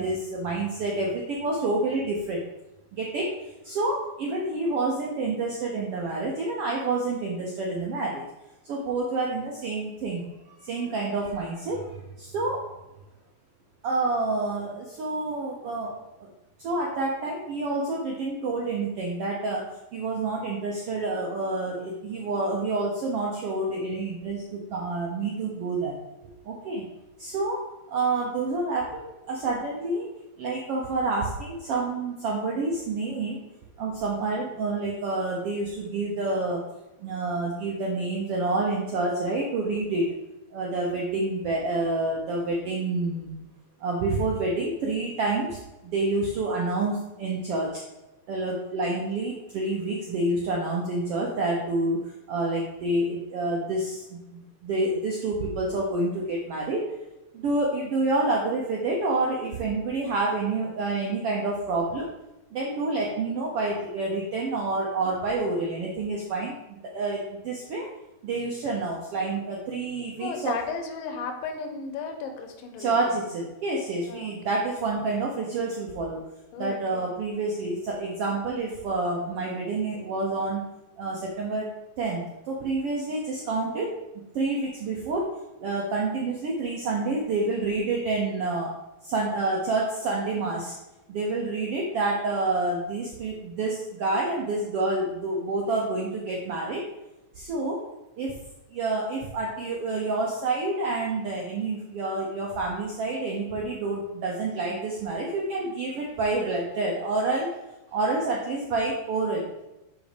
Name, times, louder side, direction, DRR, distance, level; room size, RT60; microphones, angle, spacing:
voice 1, 0.0-2.4 2.9-3.3 3.6-8.2 8.7-10.3 10.6-12.6 13.8-15.9 16.6-19.6 19.9-26.0 26.4-26.8 27.2-27.6 27.9-30.1 30.4-33.4 33.8-36.6 37.0-40.1 40.5-43.4 43.8-45.6 45.8-47.8 48.3-52.0 52.3-56.8 57.3-62.1 62.5-67.9 68.2-70.6 72.8-76.2 76.6-80.6 81.0-81.7 82.0-84.0 84.3-85.3 85.6-88.7 89.0-90.7 91.1-96.8 97.3-97.8 98.2-98.3 98.7-107.5 107.9-109.5, right 2 dB, 75° right, -2 dB, 1.3 m, -28 dB
voice 2, 70.2-73.2 74.0-74.6 76.5-77.1, left 5 dB, 90° left, 6 dB, 2.6 m, -35 dB
6.6 x 5.1 x 5.1 m, 0.98 s
omnidirectional pair, 3.9 m